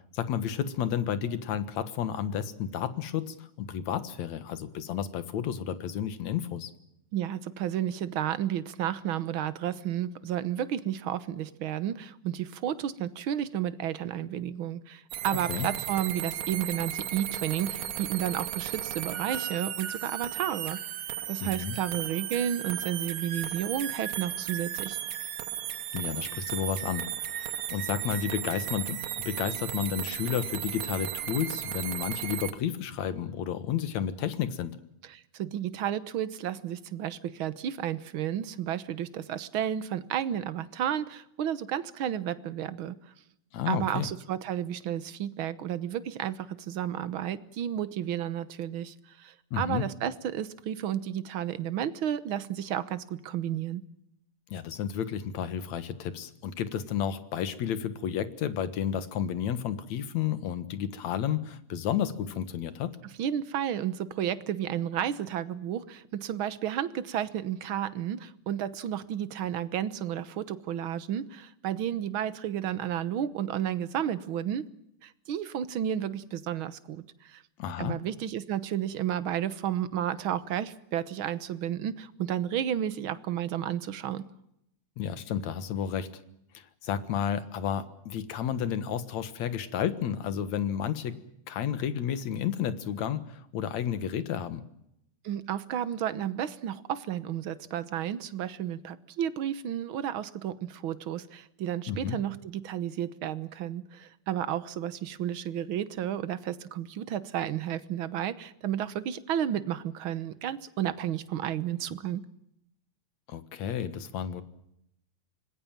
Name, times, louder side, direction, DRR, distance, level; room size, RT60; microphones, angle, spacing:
voice 1, 0.1-6.7 15.5-15.7 21.4-21.8 25.9-34.7 43.5-44.1 49.5-49.8 54.5-62.9 77.6-78.0 85.0-86.2 86.5-91.2 91.5-94.6 101.9-102.2 113.3-114.4, left 9 dB, 70° left, 13 dB, 2.7 m, -31 dB
voice 2, 7.1-21.0 21.3-25.0 35.1-43.0 43.7-53.8 63.2-74.6 75.0-77.4 77.8-84.2 95.2-112.2, right 10 dB, 60° right, 15 dB, 1.5 m, -32 dB
sound 1, 15.1-32.5, right 11 dB, 90° right, 2.7 m, -35 dB
26.0 x 20.5 x 7.4 m, 0.79 s
omnidirectional pair, 3.3 m